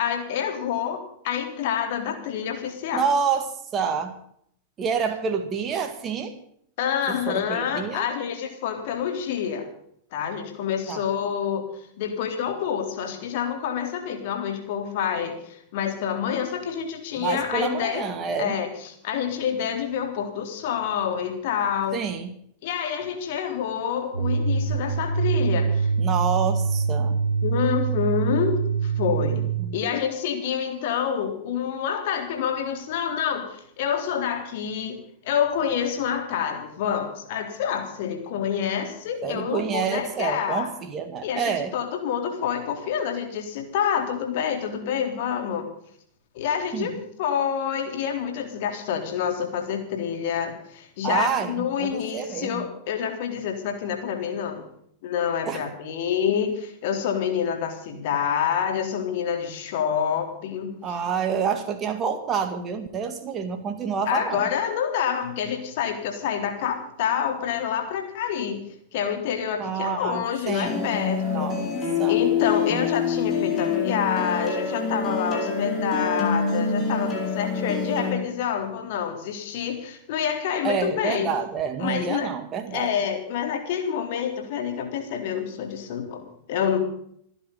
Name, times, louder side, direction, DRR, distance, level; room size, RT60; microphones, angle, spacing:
voice 1, 0.0-3.1 6.8-9.7 10.1-11.7 12.0-18.1 18.4-22.0 22.6-25.9 27.4-29.5 29.7-40.7 41.2-45.7 46.3-46.9 47.2-54.7 55.0-60.7 64.1-68.6 68.9-71.5 72.1-81.3 81.8-82.3 82.7-86.8, left 8 dB, 50° left, 5 dB, 3.8 m, -27 dB
voice 2, 2.9-4.2 4.8-6.3 7.3-8.1 10.9-11.0 17.2-18.6 21.9-22.3 26.0-27.2 29.6-29.8 39.2-41.7 46.7-46.9 51.0-52.7 55.5-55.6 60.8-64.5 69.6-70.9 71.3-71.7 72.0-72.2 80.6-82.9, right 6 dB, 25° right, 6 dB, 2.2 m, -28 dB
sound 1, 24.1-29.7, right 5 dB, 80° right, 1.4 m, -24 dB
sound 2, 70.6-78.1, left 5 dB, 30° left, 6.2 m, -26 dB
28.5 x 11.0 x 4.1 m, 0.66 s
figure-of-eight pair, 90°, 0 cm